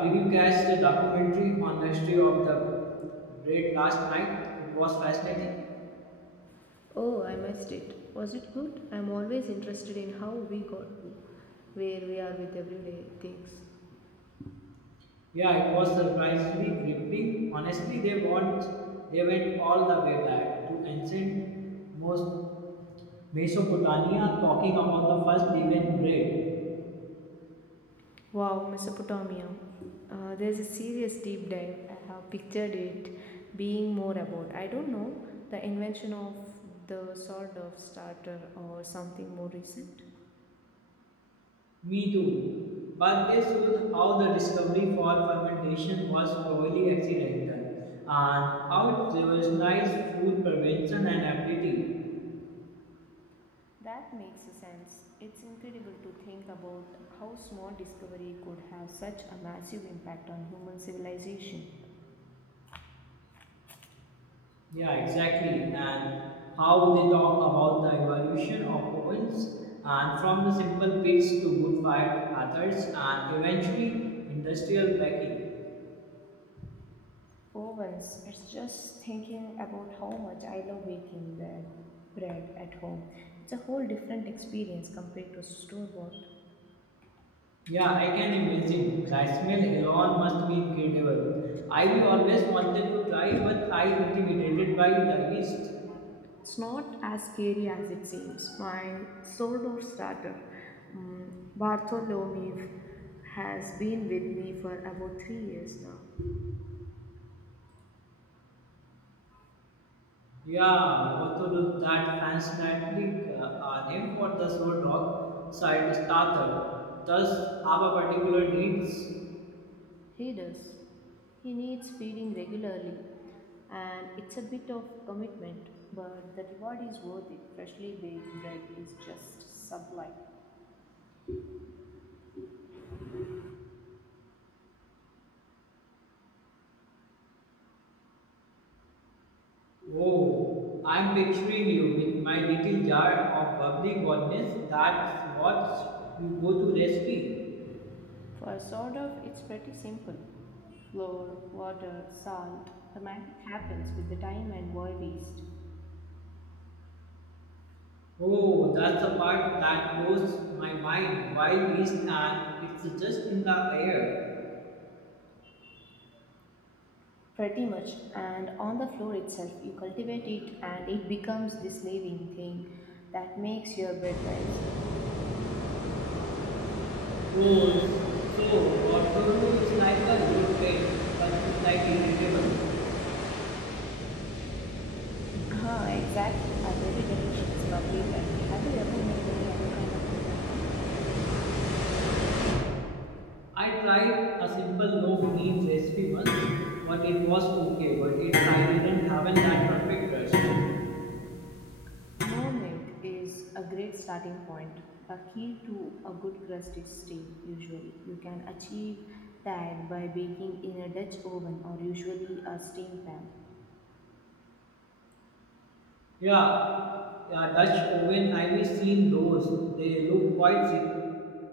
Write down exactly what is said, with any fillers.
Did you catch the documentary on the history of the bread last night? It was fascinating. Oh, I missed it. Was it good? I'm always interested in how we got to where we are with everyday things. Yeah, it was surprisingly gripping. Honestly, they want they went all the way back to ancient most Mesopotamia, talking about the first living bread. Wow, Mesopotamia. Uh, there's a serious deep dive. I have pictured it being more about, I don't know, the invention of the sort of starter or something more recent. Me too. But they showed how the discovery for fermentation was probably accidental and how it revolutionized food prevention and ability. That makes sense. It's incredible to think about how small discovery could have such a massive impact on human civilization. Yeah, exactly. And how they talk about the evolution of ovens and from the simple pits to wood fired others and eventually industrial baking. Ovens, it's just thinking about how much I love baking bread, bread at home. It's a whole different experience compared to store bought. Yeah, I can imagine. The smell alone must be incredible. I will always wanted to try, but I intimidated by the yeast. It's not as scary as it seems. My sourdough starter, mm, Bartholomew, has been with me for about three years now. Yeah, Cthulhu, that fantastic uh, name for the sword dog side starter. Does have a particular needs. He does. He needs feeding regularly, and it's a bit of commitment, but the reward is worth it. Freshly baked bread is just sublime. Oh, I'm picturing you with my little jar of bubbly goodness. That's what you go to recipe. For sort of, it's pretty simple. Flour, water, salt. The magic happens with the time and boil yeast. Oh, that's the part that blows my mind. Wild beast and it's just in the air. Pretty much. And on the floor itself, you cultivate it and it becomes this living thing that makes your bread rise. Oh, so Waterloo is like a good pet, but it's like irritable. Ah, exactly. A very delicious bubbly bread. Have you ever made any other kind of bread? I tried a simple no beans recipe once, but it was okay, but it I didn't have that perfect crust. No milk is a great starting point. The key to a good crust is steam, usually. You can achieve that by baking in a Dutch oven or usually a steam pan. Yeah, yeah, Dutch oven, I've seen those. They look quite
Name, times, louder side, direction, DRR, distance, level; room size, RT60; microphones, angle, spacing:
voice 1, 0.0-2.7 3.4-4.3 4.6-5.5 15.3-18.5 19.1-21.3 21.9-22.3 23.3-26.3 41.8-42.5 42.9-47.6 48.1-51.8 64.7-66.1 66.6-69.4 69.8-73.9 74.3-75.4 87.7-91.3 91.7-95.5 106.2-106.3 110.4-115.1 115.5-116.6 117.1-119.0 139.9-140.5 140.8-145.6 146.2-147.3 158.2-164.1 177.3-177.9 178.4-180.9 181.2-182.6 193.6-196.5 196.8-200.4 216.2-216.7 217.3-220.8, right 2 dB, 80° right, 2 dB, 1.6 m, -26 dB
voice 2, 6.7-7.9 8.1-13.7 14.4-14.5 28.3-36.3 36.6-39.9 52.4-52.5 53.8-54.9 55.2-61.7 62.7-62.8 63.4-63.8 77.5-81.7 82.1-86.3 93.3-93.5 94.4-94.8 95.9-96.0 96.4-106.1 109.3-109.4 120.2-120.8 121.4-123.1 123.7-125.6 125.9-130.2 131.3-131.5 132.3-133.5 139.8-140.0 146.0-146.5 147.6-152.6 152.9-155.3 155.7-155.8 159.8-160.0 160.6-160.7 165.6-166.1 167.4-174.6 175.0-175.1 177.4-177.9 183.0-183.6 185.1-185.2 185.5-190.6 202.2-204.7 205.1-213.3 216.2-216.5, left 1 dB, 10° left, 4 dB, 0.5 m, -38 dB
Bass guitar, 153.6-159.8, right 1 dB, 40° right, 1.6 m, -44 dB
sound 1, 174.0-192.5, left 1 dB, 80° left, 2.5 m, -32 dB
sound 2, 195.2-202.2, left 2 dB, 45° left, 1.5 m, -29 dB
14.0 x 6.7 x 4.3 m, 2.6 s
head